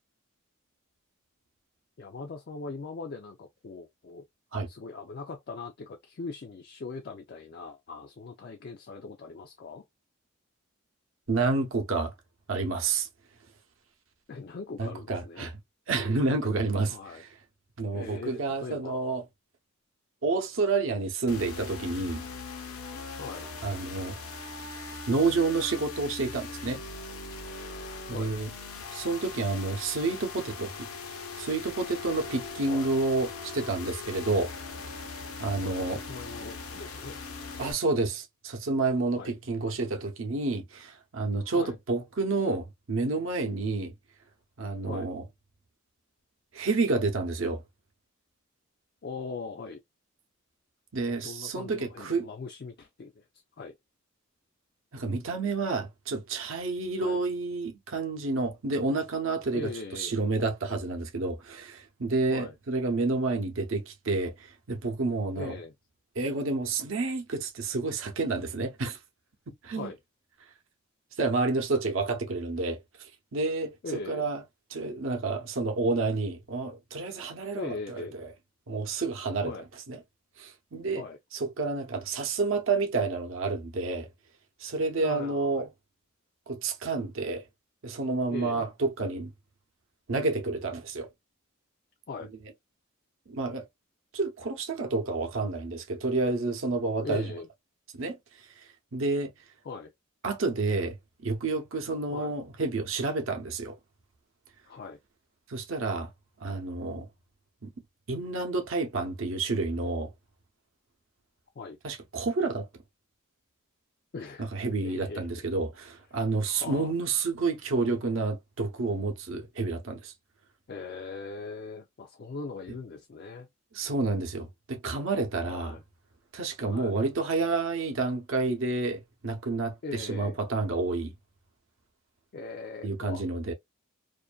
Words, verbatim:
山田さんは今までなんかこう、はい。すごい危なかったなっていうか、九死に一生を得たみたいな、あそんな体験ってされたことありますか？何個かあります。え、何個かある何個か んですね。何個かあります。はい。あの、僕えが、ー、例えば、その、オーストラリアに住んでいた時に、はい、あの、農場の仕事をしていたんですね。で、はい、その時、あの、スイートポテト、スイートポテトのピッキンはい。グをしてたんですけれど、あの、さつまいもですね。あ、そうです。さつまいものはい、ピッキングをしてた時に、あの、ちょうどはい、僕の目の前に、あはい。の、蛇が出たんですよ。ああ、はい。で、どんなその感じの蛇、時はく、マムシみたいなやつ。はい。なんか見た目はちょっと茶はい。色い感じの、で、お腹のあたりがちょっと白目えだったはずなんですけど、ー、はで、い。それが目の前に出てきて、で、僕もあの、え英語でもスネークっつってすごい叫んだんですね。ー、はい。そしたら周りの人たちが分かってくれるんで、で、そこかえら、とりあえずなんかそのオーナーに、あとりあえず離れー、ろって言われえて、もうすぐ離ー、れはい。たんですね。で、はい。そこからなんかあのさすまたみたいなのがあるんで、それであああ、はい。の、こう掴んで、でそのまんえまどっかに投げてくれたんですよ。ー、はい。で、まあ、ちょっと殺したかどうかは分かんないんですけど、とりあえずその場は大丈夫なんでえすね。で、ー、はい。後でよくよくそはい。の蛇を調べたんですよ。はい。そしたら、あの、インランドタイパンっていう種類の、はい。確かコブラだったの。なんか蛇だったんえですけど、あの、ー、すもはあ。のすごい強力な毒を持つ蛇だったんです。えー、まあ、そんなのがいでるんですね。そうなんですよ。で、噛まれたら、は確かい。もうはい。割と早い段階で亡くなってしまうえパターンが多いー、っていう感じえーか。ので、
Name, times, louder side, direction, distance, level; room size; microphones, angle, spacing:
voice 1, 2.0-4.2 4.7-9.8 14.3-15.5 16.9-17.2 17.9-19.0 23.2-23.5 28.1-28.3 32.7-32.9 35.6-37.2 39.1-39.3 41.4-41.8 44.9-45.1 49.0-49.8 51.2-53.2 53.6-53.8 57.0-57.2 59.5-60.2 62.3-62.5 65.3-65.7 69.8-70.0 73.8-74.3 77.5-78.2 79.4-79.6 80.9-81.2 85.0-85.6 88.3-88.7 92.1-92.3 97.0-97.5 99.7-99.9 102.1-102.3 104.7-105.0 111.6-111.8 114.1-114.5 114.8-115.3 116.5-116.9 120.7-123.5 125.5-125.8 126.7-126.9 129.8-130.4 132.3-133.2, left 4 dB, 45° left, 0.4 m, -40 dB
voice 2, 11.3-12.1 12.5-13.1 14.8-15.6 15.9-17.3 17.8-19.2 20.2-22.2 23.6-24.2 25.1-26.8 28.1-28.5 28.9-30.9 31.4-34.5 35.4-36.0 37.6-43.9 44.6-45.2 46.5-47.6 50.9-52.3 54.9-59.7 60.0-65.6 66.2-69.0 69.6-69.9 71.2-72.8 73.3-73.7 74.1-74.4 74.7-78.3 78.7-79.5 79.9-80.0 80.4-81.0 81.3-84.1 84.6-85.7 86.5-87.4 87.8-89.3 90.1-91.1 93.3-93.6 94.1-97.2 97.9-98.2 98.9-99.3 100.2-103.8 105.5-106.1 106.4-107.1 107.6-107.7 108.1-110.1 111.8-112.7 114.4-120.1 123.7-125.8 126.3-131.1 132.8-133.5, right 3 dB, 65° right, 0.7 m, -29 dB
sound 1, 21.3-37.7, left 4 dB, 85° left, 0.8 m, -40 dB
2.5 x 2.5 x 2.3 m
head